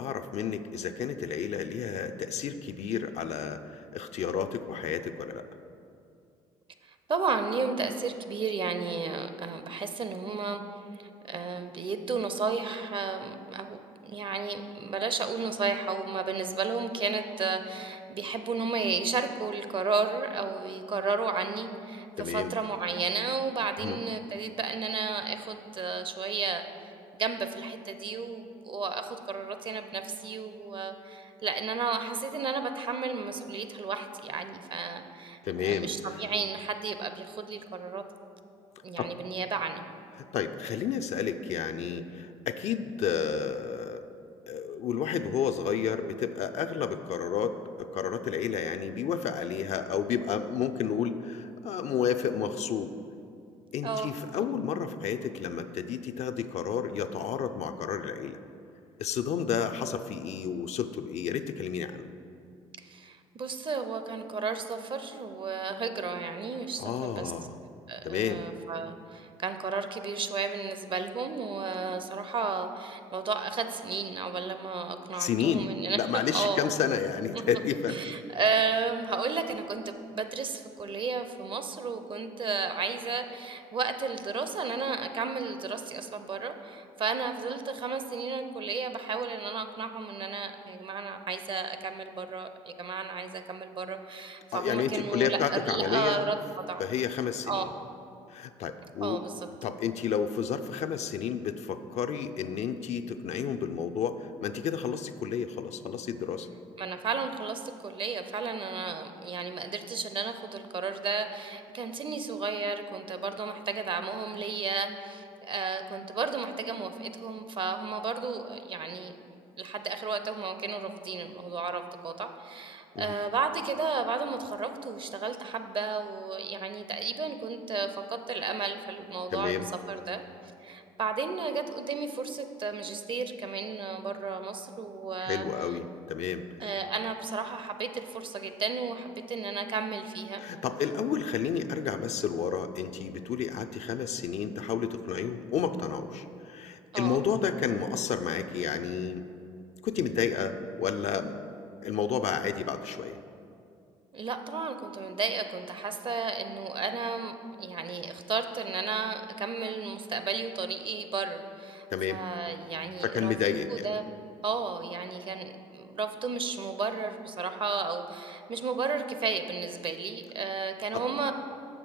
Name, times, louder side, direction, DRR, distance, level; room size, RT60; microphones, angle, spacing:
voice 1, 0.0-5.4 22.2-22.5 23.8-24.0 35.4-36.2 39.0-39.1 40.3-44.0 44.5-52.9 53.7-58.4 59.0-62.0 66.8-67.6 68.0-68.5 75.2-75.7 75.9-78.0 94.5-96.2 96.8-97.7 98.3-99.2 99.6-106.5 122.9-123.2 129.3-129.7 135.2-136.4 140.4-149.2 149.8-151.4 151.8-153.2 161.9-162.2 163.0-163.9 170.9-171.0, left 7 dB, 60° left, 9 dB, 0.4 m, -31 dB
voice 2, 7.1-10.6 10.9-13.8 14.0-26.6 27.2-38.0 38.8-39.8 53.8-54.1 62.8-67.3 67.9-76.7 77.3-77.4 77.9-92.5 92.8-96.4 96.7-96.8 97.5-97.7 99.0-99.3 106.8-119.3 119.6-130.2 130.6-135.8 136.6-140.4 146.9-147.2 154.1-163.3 163.7-164.1 164.4-171.3, right 4 dB, 40° right, 9 dB, 0.6 m, -33 dB
6.9 x 6.1 x 5.1 m, 2.5 s
supercardioid pair, 65°, 13 cm